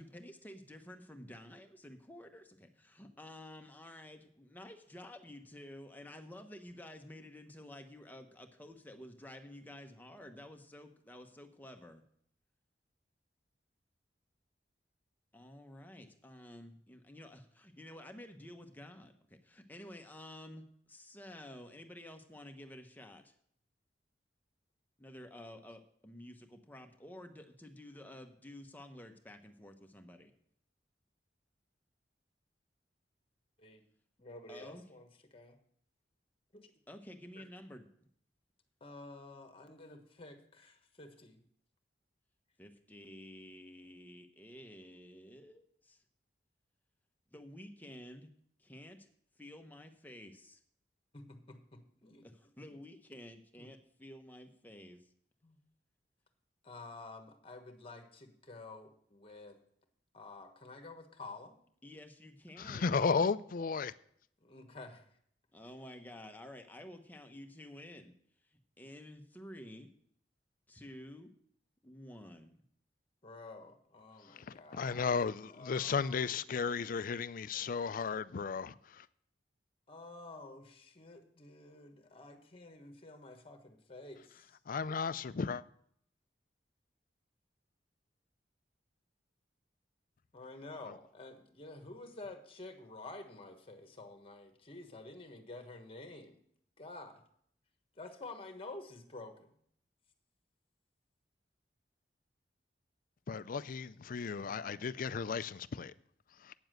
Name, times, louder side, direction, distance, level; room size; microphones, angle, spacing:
voice 1, 0.0-12.0 15.3-23.3 25.0-30.3 34.5-34.8 36.9-37.9 42.6-46.0 47.3-48.3 48.6-49.1 49.4-50.6 52.2-55.0 61.8-63.2 65.5-68.1 68.8-69.9 70.7-71.3 71.8-72.6, left 1 dB, 10° left, 1.0 m, -51 dB
voice 2, 34.2-35.6 36.5-36.7 37.3-37.4 38.8-41.4 51.1-52.3 53.6-53.7 55.4-55.6 56.6-59.6 60.1-61.6 64.4-65.0 73.2-75.1 75.5-76.2 79.9-84.6 90.3-96.4 96.8-97.2 98.0-99.5 104.4-104.7, left 2 dB, 30° left, 1.3 m, -50 dB
voice 3, 62.6-63.9 74.5-79.1 84.7-85.6 103.3-105.9 106.4-106.5, left 5 dB, 50° left, 0.4 m, -34 dB
9.1 x 7.2 x 7.7 m
head